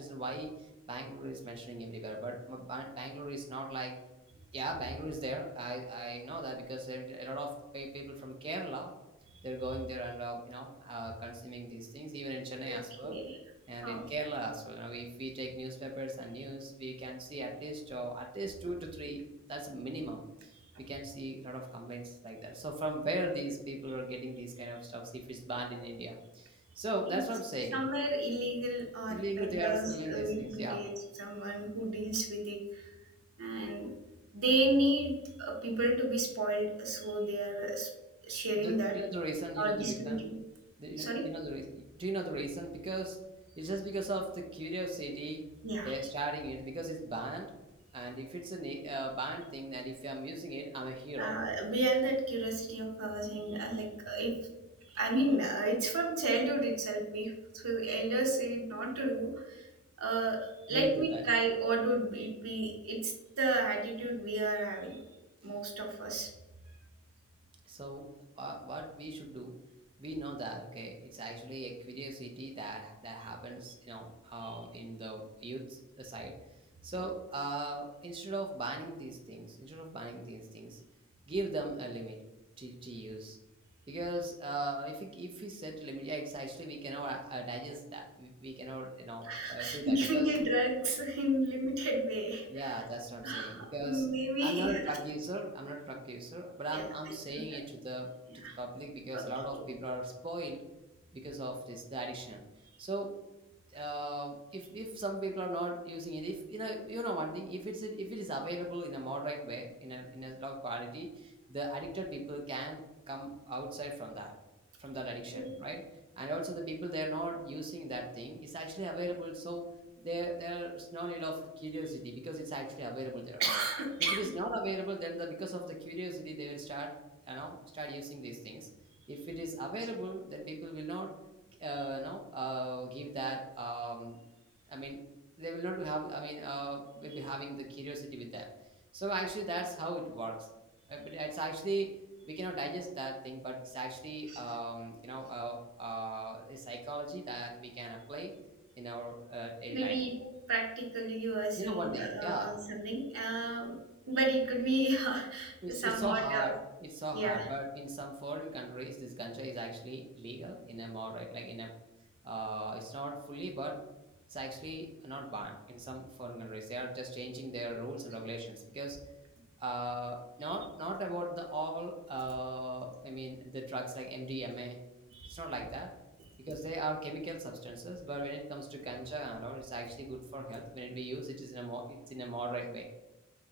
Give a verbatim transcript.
reason why Bangalore is mentioning everywhere. But m- Ban- Bangalore is not like, yeah, Bangalore is there. I I know that because there are a lot of pe- people from Kerala. They're going there and uh, you know uh, consuming these things, even in Chennai as well, Okay. and in Huh. Kerala as well. Now, if we take newspapers and news, we can see at least uh, at least two to three. That's a minimum. We can see a lot of complaints like that. So from where these people are getting these kind of stuff, if it's banned in India, so that's what I'm It's saying. somewhere illegal or Illegal, they are peddlers selling uh, these will things. Yeah. be someone who deals with it, and they need uh, people to be spoiled, so they are uh, s- sharing The, you that know the reason. You or know the reason. distributing. The, you know. You Sorry? know the reason. Do you know the reason? Because it's just because of the curiosity Yeah. they're starting it because it's banned, and if it's a na- uh, banned thing, and if I'm using it, I'm a hero. Uh, beyond that curiosity of uh, saying, uh, like, uh, if I mean, uh, it's from childhood itself. If so elders say not to do, uh, Very let good me try. attitude. What would it be? It's the attitude we are having, most of us. So uh, what we should do, we know that okay, it's actually a curiosity that that happens, you know, um, in the youth side. So uh, instead of banning these things, instead of banning these things, give them a limit to, to use. Because uh, if we, if we set a limit, yeah, it's actually we cannot uh, digest that. We, we cannot, you know, uh, do that Giving because you drugs in limited way. yeah, that's what I'm saying. Because I'm not Maybe, a drug user. I'm not a drug user, but I'm yeah, I'm saying it to the to the public because a lot of okay. people are spoiled because of this the addiction. So uh, if if some people are not using it, if you know you know one thing, if it's if it is available in a moderate way, in a in a low quality, the addicted people can come outside from that from that addiction, right? And also the people they're not using that thing is actually available, so there there's no need of curiosity because it's actually available there. If it is not available, then the because of the curiosity they will start, you know, start using these things. If it is available, then people will not uh, you know uh, give that um I mean they will not have, I mean uh will be having the curiosity with that. So actually that's how it works. Uh, but it's actually we cannot digest that thing, but it's actually um you know uh, uh a psychology that we can apply in our uh, daily life. Maybe practically you are You know one saying thing, yeah, uh, something, um, but it could be it's, it's so somewhat, uh, hard. It's so yeah. hard, but in some foreign countries, this ganja is actually legal in a moderate, like in a, uh, it's not fully, but it's actually not banned in some foreign countries. They are just changing their rules and regulations because uh, not not about the all. Uh, I mean the drugs like M D M A. It's not like that because they are chemical substances. But when it comes to ganja and all, it's actually good for health. When we use it is in a mo- it's in a moderate way.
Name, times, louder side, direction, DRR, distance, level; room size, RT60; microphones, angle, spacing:
voice 1, 0.0-4.0 4.5-8.9 9.4-13.2 13.7-19.2 19.5-20.5 20.8-27.8 29.1-30.8 38.6-40.2 40.8-43.2 43.6-45.5 45.8-47.5 47.9-51.3 60.7-61.2 67.7-68.1 68.4-69.6 70.0-76.4 76.8-80.8 81.3-82.2 82.6-83.4 83.9-90.3 92.5-94.1 94.4-100.6 101.1-102.4 102.8-103.1 103.7-114.3 114.8-115.8 116.2-119.7 120.0-123.4 124.1-126.9 127.3-128.7 129.1-131.1 131.6-134.2 134.7-135.0 135.4-138.4 138.9-140.5 140.9-141.9 142.2-148.3 148.8-150.0 151.6-152.5 155.6-156.6 156.8-161.7 162.2-163.8 164.3-169.0 169.6-174.8 175.2-175.9 176.4-182.8, right 2 dB, 25° right, 3 dB, 0.4 m, -39 dB
voice 2, 13.0-13.4 13.8-14.0 27.1-27.2 27.7-30.9 31.2-32.9 33.4-33.9 34.3-37.9 38.2-38.9 39.6-40.3 41.0-41.2 45.6-45.9 51.2-54.3 54.9-59.7 60.0-65.0 65.4-66.3 74.4-74.6 89.2-92.7 93.2-94.8 96.7-97.6 98.4-98.6 99.1-99.2 99.5-99.6 115.3-115.5 123.4-124.3 144.3-144.4 149.7-150.1 150.5-153.8 154.1-156.5 157.1-157.5 170.5-170.6 175.1-175.4, right 2 dB, 85° right, 1 dB, 0.8 m, -33 dB
5.8 x 2.1 x 2.8 m, 0.99 s
head